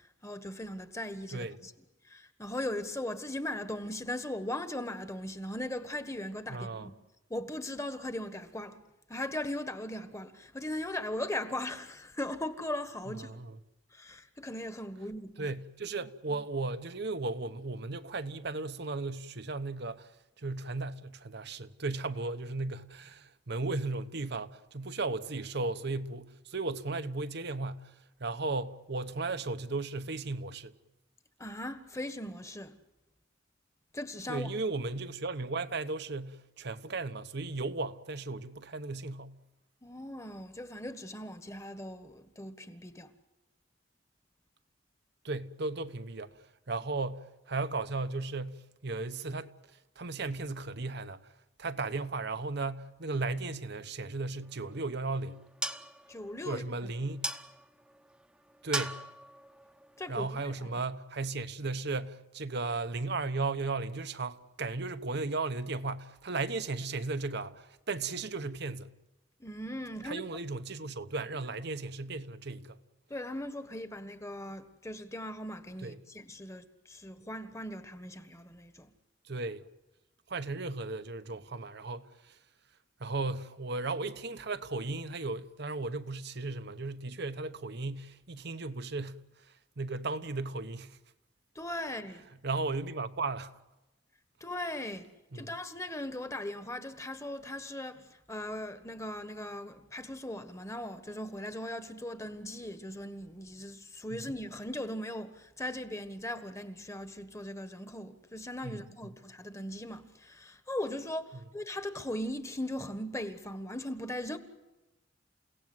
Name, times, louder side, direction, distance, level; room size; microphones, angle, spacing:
voice 1, 0.2-1.7 2.1-6.9 7.3-8.8 9.1-13.3 13.9-15.5 31.4-32.7 33.9-34.5 39.8-43.1 56.1-56.9 60.0-60.7 69.4-70.2 73.1-78.9 91.5-92.3 94.4-95.1 95.3-114.4, left 1 dB, 15° left, 1.4 m, -39 dB
voice 2, 6.5-6.9 13.1-13.6 15.4-20.1 20.4-27.9 28.2-30.8 34.3-39.4 45.2-46.3 46.7-49.5 50.0-51.2 51.6-55.5 56.4-57.3 58.6-59.0 60.1-68.9 70.0-72.8 75.8-76.0 79.3-79.6 80.3-82.4 83.0-89.2 89.8-91.0 92.4-93.6 95.3-95.6 108.6-108.8, right 3 dB, 60° right, 1.0 m, -35 dB
sound 1, 54.4-60.9, right 1 dB, 5° right, 1.0 m, -42 dB
29.5 x 17.0 x 7.9 m
head